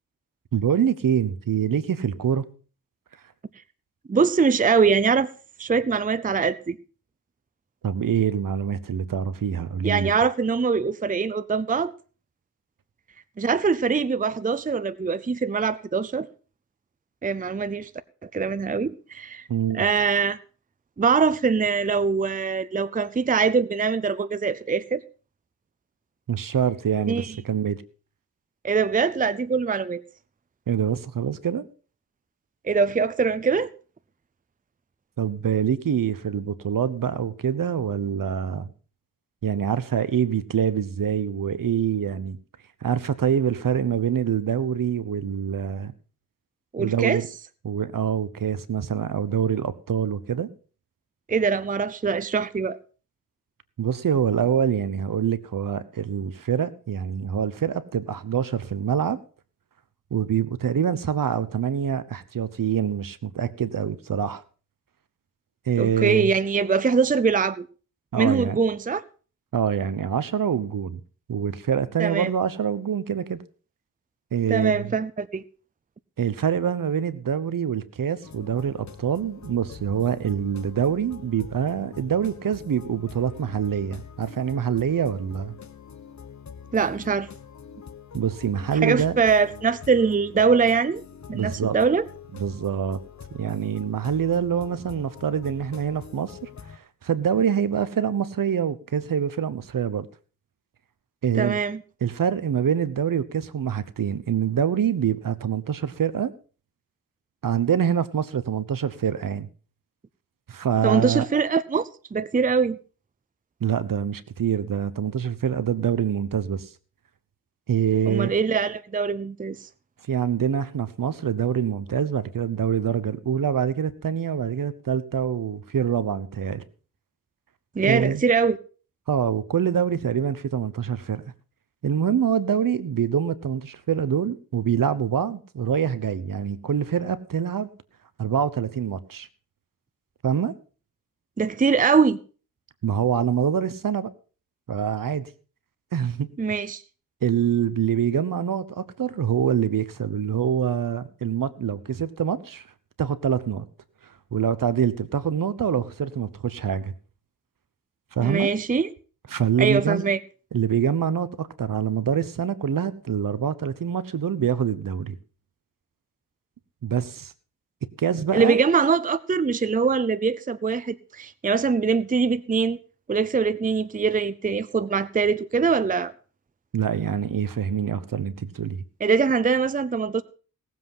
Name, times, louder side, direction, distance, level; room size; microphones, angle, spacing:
voice 1, 0.5-2.4 7.8-10.1 19.5-19.8 26.3-27.8 30.7-31.6 35.2-38.7 39.4-42.4 42.8-45.9 46.8-47.2 47.6-50.5 53.8-59.2 60.1-64.4 65.7-66.3 68.1-68.6 69.5-71.0 71.3-73.4 74.3-74.9 76.2-85.5 88.1-89.2 91.3-91.7 92.3-93.0 93.3-96.5 97.0-100.1 101.2-101.6 102.0-106.3 107.4-109.5 110.5-111.3 113.6-116.7 117.7-118.3 120.1-126.6 127.8-128.2 129.1-131.2 131.8-137.7 138.2-139.3 140.2-140.5 142.8-144.1 144.7-145.3 145.9-146.3 147.2-152.6 153.0-153.6 154.3-156.9 158.1-158.5 159.3-160.1 160.5-165.2 166.8-167.3 168.0-168.6 176.7-178.8, right 8 dB, 65° right, 1.0 m, -25 dB
voice 2, 4.1-5.3 5.6-6.8 9.8-11.9 13.4-16.3 17.2-17.9 18.2-19.4 19.7-20.4 21.0-25.0 27.1-27.3 28.6-30.0 32.6-33.7 46.7-47.2 51.3-52.8 65.8-67.7 68.2-69.0 72.0-72.3 74.5-75.4 86.7-87.3 88.7-91.0 91.3-92.1 101.3-101.8 110.8-112.8 118.1-119.6 127.8-128.6 141.4-142.2 146.4-146.8 158.2-158.9 159.6-160.2 168.3-172.8 173.1-176.1 179.0-180.2, right 5 dB, 25° right, 0.6 m, -23 dB
sound 1, 78.2-96.8, left 7 dB, 50° left, 1.3 m, -44 dB
18.0 x 7.7 x 5.6 m
wide cardioid pair, 105°, 36 cm